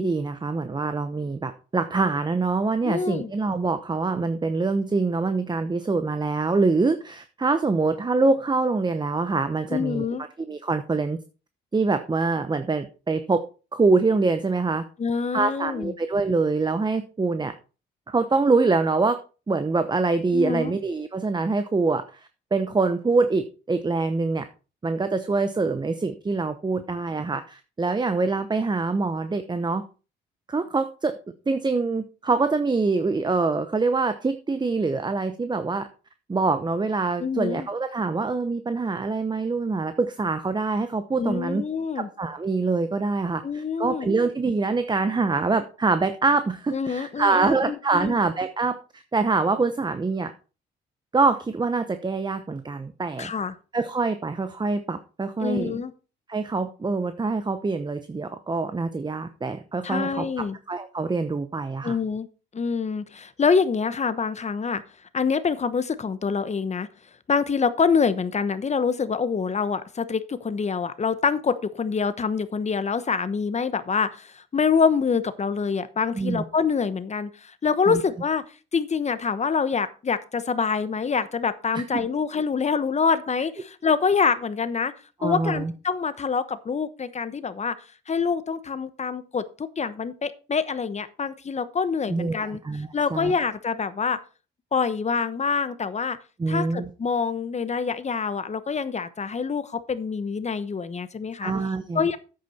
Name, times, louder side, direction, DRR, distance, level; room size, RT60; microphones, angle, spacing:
voice 1, 0.0-10.1 10.4-11.2 11.7-13.4 13.7-14.8 15.3-17.5 18.1-19.2 19.5-24.4 24.8-29.8 30.5-31.1 31.5-35.9 36.3-41.6 42.0-50.3 51.1-53.3 53.7-55.7 56.3-60.2 60.7-62.0 76.2-76.4 77.9-78.0 85.2-85.7 92.1-93.3 96.4-96.9 101.4-102.1, right 3 dB, 20° right, 10 dB, 0.9 m, -25 dB
voice 2, 2.8-3.3 9.7-10.2 15.0-15.9 20.3-20.8 37.2-37.7 41.2-42.1 43.4-44.2 46.7-48.2 53.2-53.5 55.4-55.9 59.8-60.6 61.8-62.3 62.5-64.8 65.1-66.9 67.3-78.4 78.7-84.9 85.2-87.8 88.1-94.2 94.7-96.2 96.5-101.5 101.9-102.2, left 5 dB, 35° left, 13 dB, 1.1 m, -26 dB
9.5 x 8.4 x 4.3 m, 0.34 s
cardioid pair, 90°, 20 cm